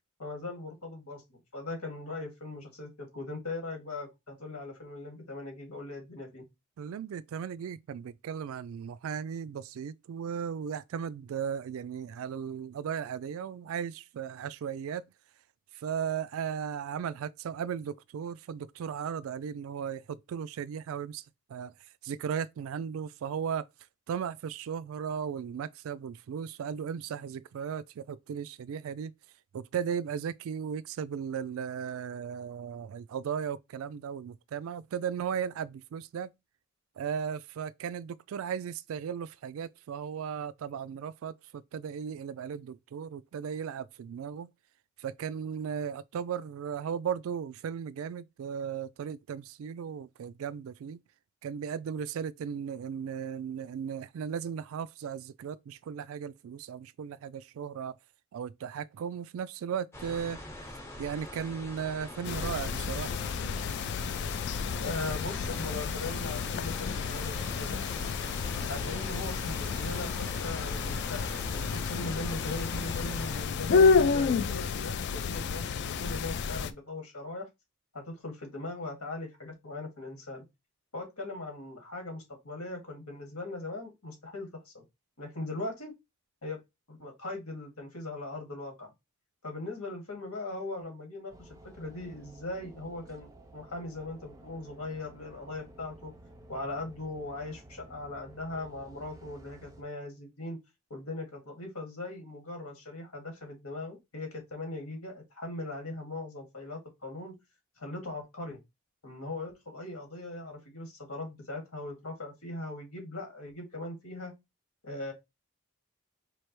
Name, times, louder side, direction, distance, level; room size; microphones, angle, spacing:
voice 1, 0.2-6.4 64.8-67.8 68.7-77.5 77.9-80.4 80.9-84.8 85.2-85.9 86.4-86.6 86.9-88.9 89.4-96.1 96.5-100.6 100.9-107.3 107.8-108.6 109.0-114.3 114.8-115.1, left 2 dB, 85° left, 1.9 m, -39 dB
voice 2, 6.8-15.0 15.7-21.2 21.5-21.7 22.0-23.7 24.1-29.1 29.5-36.3 37.0-44.5 45.0-51.0 51.4-57.9 58.3-60.4 61.0-63.1 63.4-63.6, right 7 dB, 65° right, 0.3 m, -36 dB
sound 1, 59.9-73.4, left 1 dB, 10° left, 0.9 m, -43 dB
sound 2, 62.2-76.7, left 5 dB, 50° left, 0.3 m, -30 dB
sound 3, 91.3-99.8, right 1 dB, 15° right, 0.6 m, -53 dB
4.4 x 3.3 x 3.0 m
head